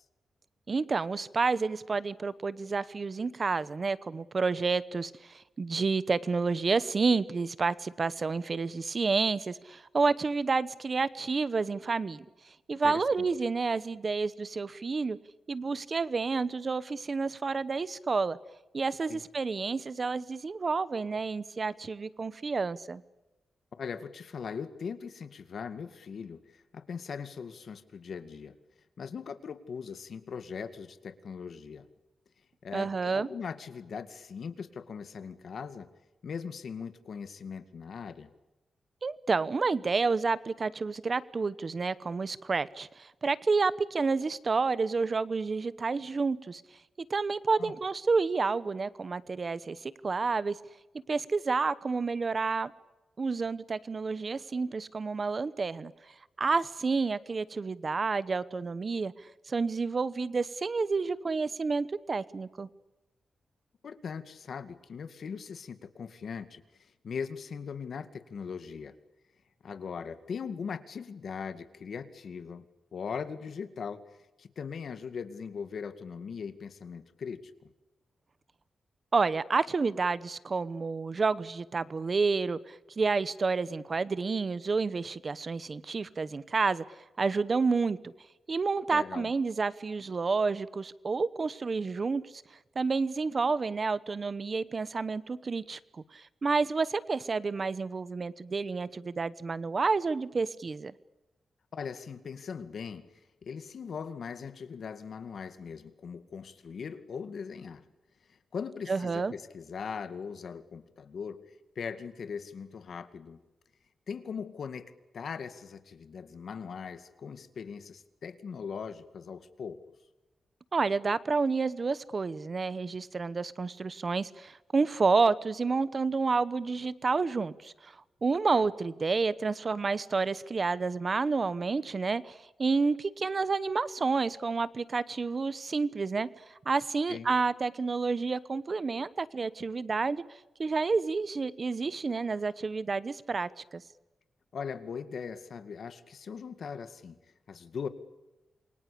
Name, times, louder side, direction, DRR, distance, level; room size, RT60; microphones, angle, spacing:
voice 1, 0.7-12.3 12.7-15.2 15.5-18.4 18.7-23.0 32.7-33.3 39.0-46.6 47.0-50.6 51.1-52.7 53.2-55.9 56.4-59.1 59.5-62.7 79.1-86.8 87.2-88.1 88.5-92.4 92.7-100.9 108.9-109.3 120.7-140.2 140.6-143.8, right 4 dB, 35° right, 17 dB, 0.9 m, -29 dB
voice 2, 12.8-13.3 19.1-19.2 23.8-28.5 29.0-31.9 32.6-35.9 36.2-38.3 47.6-47.7 63.8-68.9 69.6-72.7 72.9-74.0 74.4-77.4 88.9-89.3 101.7-103.1 103.4-107.8 108.5-111.4 111.8-113.4 114.1-119.8 128.5-128.6 137.1-137.3 144.5-147.2 147.5-147.9, left 6 dB, 60° left, 11 dB, 2.1 m, -40 dB
28.0 x 24.0 x 8.6 m, 1.0 s
wide cardioid pair, 150°, 0 cm